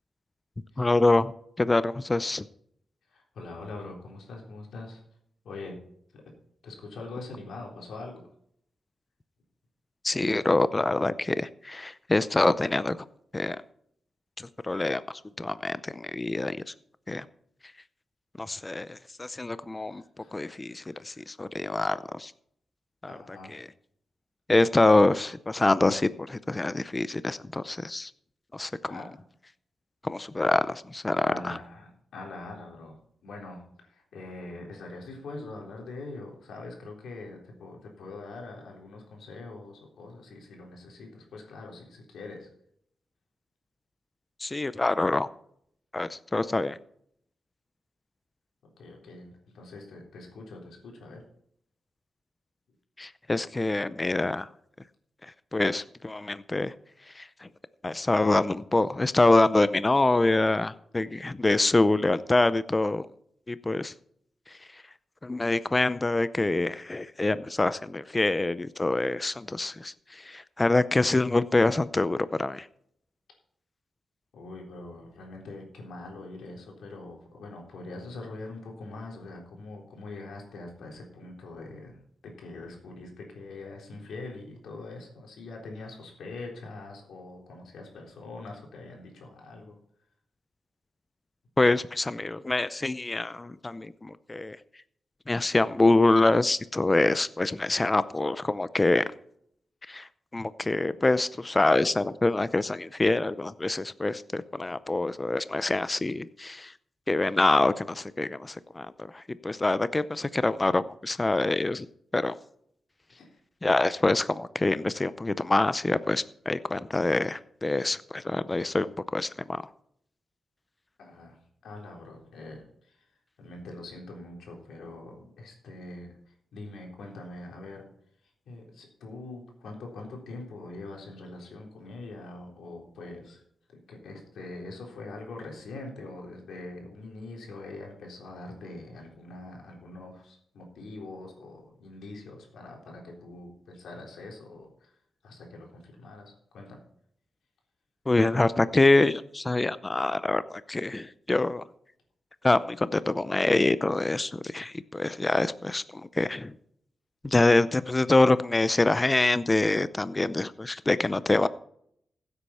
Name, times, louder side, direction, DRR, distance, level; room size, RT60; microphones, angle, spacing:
voice 1, 0.8-1.3 1.6-2.4 10.0-13.0 13.3-13.6 14.4-16.6 17.1-17.3 18.4-20.0 20.3-22.3 24.5-28.1 28.5-29.0 30.0-31.5 44.4-45.3 45.9-46.8 53.0-54.5 55.5-56.7 57.2-57.5 57.8-63.1 63.5-63.9 64.5-64.6 65.2-72.7 91.6-94.6 95.3-99.0 99.9-100.1 100.3-106.7 107.1-111.9 112.1-112.4 113.6-119.6 148.1-151.6 152.4-156.5 157.2-161.5, left 2 dB, 25° left, 15 dB, 0.5 m, -25 dB
voice 2, 3.1-5.0 5.4-5.8 6.1-6.2 6.6-8.2 19.9-21.3 23.1-23.5 28.9-29.2 31.2-33.0 33.2-42.5 48.8-51.2 74.3-89.8 113.2-113.4 121.0-127.9 128.2-133.4 133.7-146.8, left 2 dB, 90° left, 0 dB, 3.7 m, -43 dB
15.5 x 8.2 x 4.3 m, 0.69 s
cardioid pair, 90°, 0 cm